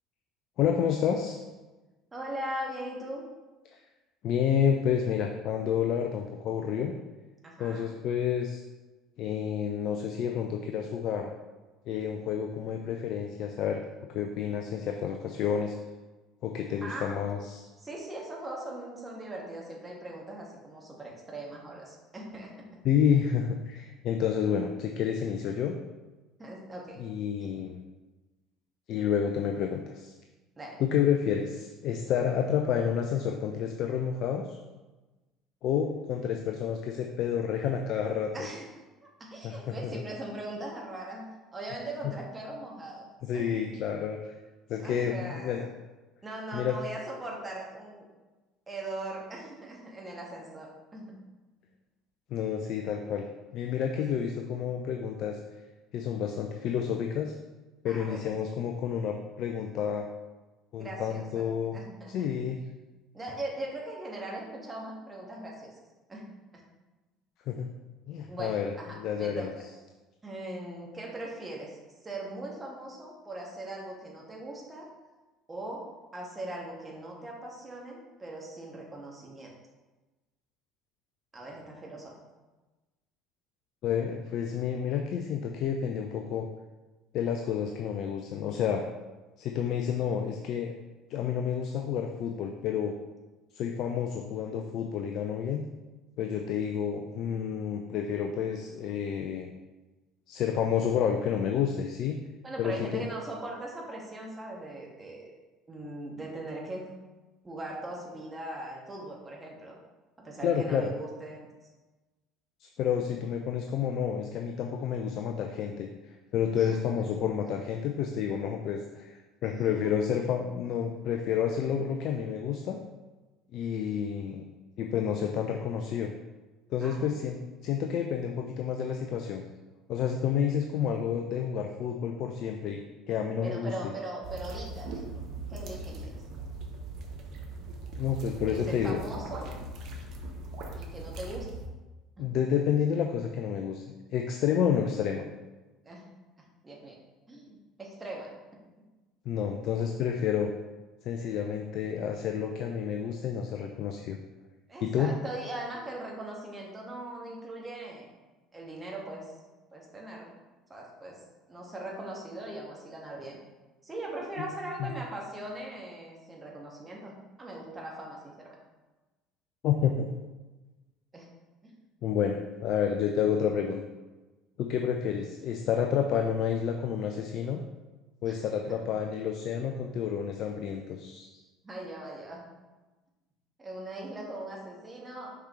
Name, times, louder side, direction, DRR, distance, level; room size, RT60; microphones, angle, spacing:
voice 1, 0.6-1.4 3.7-3.8 4.2-6.9 7.6-8.6 9.2-11.3 11.9-13.8 14.1-15.7 16.4-17.7 22.8-25.7 27.0-27.8 28.9-30.1 30.8-34.6 35.6-38.3 39.4-39.7 43.2-44.3 44.7-45.7 46.5-46.8 52.3-53.2 53.5-55.4 55.9-57.3 57.8-60.1 60.7-61.8 62.1-62.6 67.5-67.7 68.1-69.5 83.8-86.5 87.1-88.8 89.4-90.7 91.1-92.9 93.5-95.6 96.2-99.5 100.3-102.2 102.6-103.1 110.4-110.9 112.6-115.9 116.3-122.8 123.5-124.4 124.8-126.1 126.7-127.4 127.6-129.4 129.9-132.8 133.1-133.7 138.0-139.0 142.2-143.8 144.1-145.2 149.3-150.5 151.0-154.2 154.8-155.1 164.4-164.5 164.8-164.9 169.6-170.1 172.0-173.8 174.6-177.6 178.2-181.3, left 8 dB, 50° left, 4 dB, 0.4 m, -29 dB
voice 2, 2.1-3.3 7.4-7.9 16.8-17.4 17.8-22.8 26.4-27.0 30.6-30.8 38.3-38.7 39.0-43.1 43.3-43.7 44.8-45.6 46.2-48.1 48.7-51.2 54.0-54.1 57.9-58.3 60.8-61.5 61.7-62.3 63.1-65.7 66.1-66.3 68.3-69.5 70.2-71.8 72.0-74.9 75.5-75.8 76.1-79.5 81.3-82.1 102.4-105.3 105.7-106.9 107.4-109.8 110.2-111.5 113.1-113.2 116.5-117.1 119.4-119.9 126.8-127.4 133.4-135.1 135.5-136.2 138.5-139.5 140.8-141.5 142.2-142.3 145.9-146.1 146.6-147.0 147.3-148.3 154.7-158.1 158.5-159.4 159.7-160.4 160.7-161.2 161.5-163.4 163.8-168.6 171.1-171.3 171.6-171.7 178.3-178.4 178.7-178.8 181.6-182.4 183.6-185.3, right 1 dB, 20° right, -2 dB, 1.7 m, -40 dB
sound 1, 134.2-141.7, right 2 dB, 50° right, 1.0 m, -40 dB
6.5 x 4.9 x 3.2 m, 1.2 s
figure-of-eight pair, 60°, 0 cm